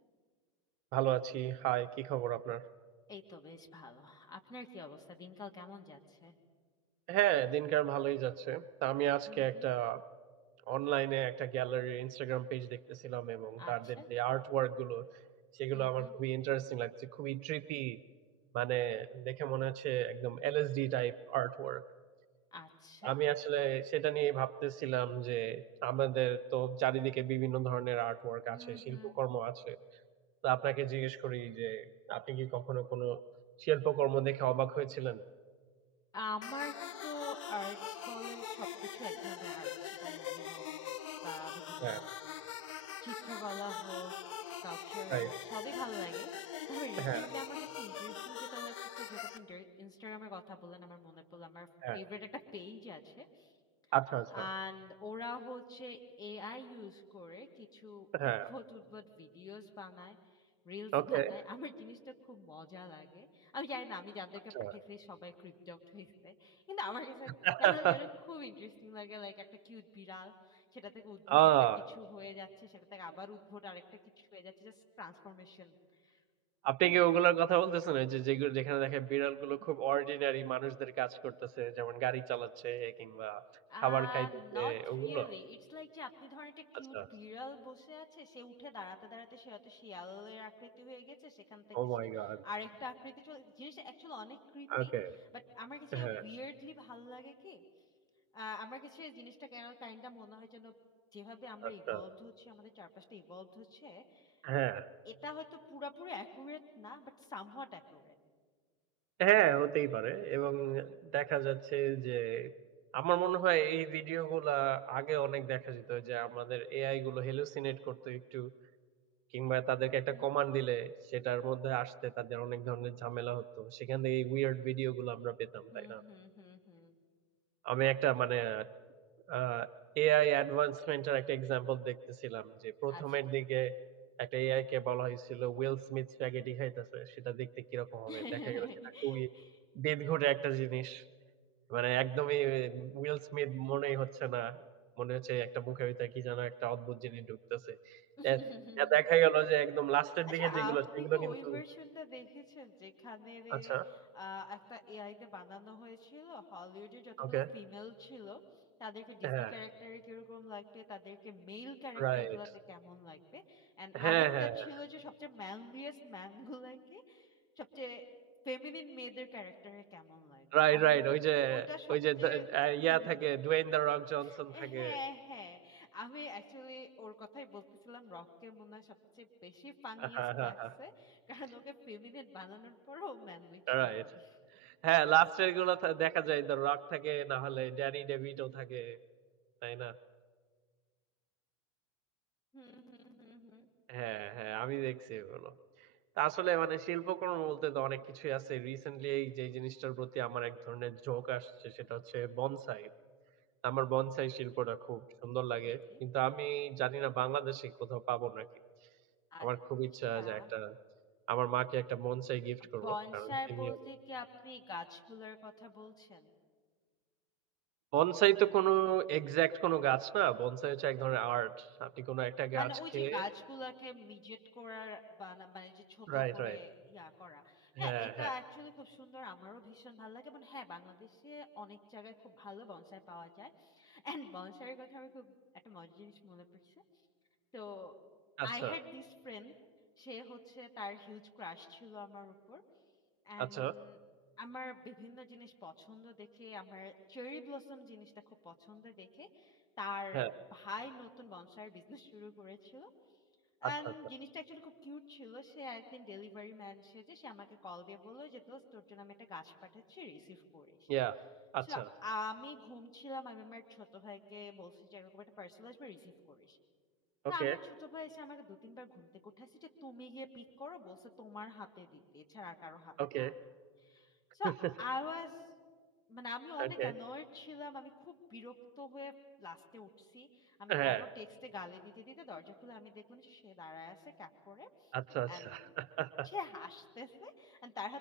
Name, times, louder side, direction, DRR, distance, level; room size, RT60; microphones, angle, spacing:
voice 1, 0.9-2.7 7.1-10.0 10.7-15.1 15.5-18.0 18.5-21.8 23.0-29.8 30.4-33.2 33.6-35.2 41.8-42.0 45.1-45.3 47.0-47.3 51.8-52.0 53.9-54.5 58.1-58.5 60.9-61.3 64.5-64.7 67.4-68.0 71.3-71.8 76.6-83.4 83.8-84.3 84.5-85.3 86.9-87.1 91.7-92.4 94.7-95.1 95.9-96.2 101.6-102.1 104.4-104.9 109.2-112.5 112.9-118.5 119.3-126.0 127.6-128.7 129.3-129.7 130.0-133.7 134.2-138.7 139.0-139.3 139.8-141.0 141.7-144.6 145.0-148.4 148.8-151.6 153.5-153.9 157.2-157.5 159.2-159.5 162.0-162.4 163.9-164.7 170.5-175.0 180.1-180.7 183.7-184.1 184.6-189.0 189.6-190.0 193.9-195.5 196.2-202.9 203.6-208.5 209.4-210.7 211.3-213.3 213.6-213.8 217.9-222.7 222.9-223.2 226.1-226.6 227.8-228.3 238.4-238.8 243.4-243.7 250.1-250.3 260.9-261.2 261.5-261.8 267.4-267.6 273.0-273.3 276.6-276.9 280.7-281.0 284.9-286.3, right 14 dB, 50° right, 13 dB, 0.5 m, -33 dB
voice 2, 3.1-6.4 9.3-9.7 13.6-14.1 15.7-16.1 22.5-23.2 28.5-29.2 36.1-36.7 37.0-40.6 41.2-42.3 43.0-44.1 44.6-46.3 46.7-51.7 51.9-53.5 54.3-67.3 67.6-71.4 72.0-73.8 74.2-75.8 76.0-76.2 76.8-77.0 83.7-91.8 92.4-94.9 95.5-97.6 98.3-100.7 101.1-104.3 105.1-108.1 120.1-120.3 125.7-126.9 132.9-133.3 138.1-139.6 148.2-148.9 150.3-153.8 154.1-158.4 158.8-168.0 168.4-171.1 171.5-172.4 172.8-173.1 174.2-183.9 192.5-193.7 205.7-206.0 209.3-209.5 210.1-210.5 212.8-216.3 222.5-235.3 235.6-236.7 237.5-238.0 238.4-239.5 240.0-242.6 243.3-244.0 244.4-248.1 248.4-252.9 253.6-260.9 261.6-266.6 267.3-273.3 273.8-275.4 276.1-279.1 279.4-284.9 285.3-285.7 286.2-288.0, left 3 dB, 25° left, 5 dB, 2.3 m, -47 dB
sound 1, 36.4-49.4, left 11 dB, 70° left, 0.9 m, -43 dB
26.5 x 24.5 x 4.2 m, 1.5 s
hypercardioid pair, 90°, 16 cm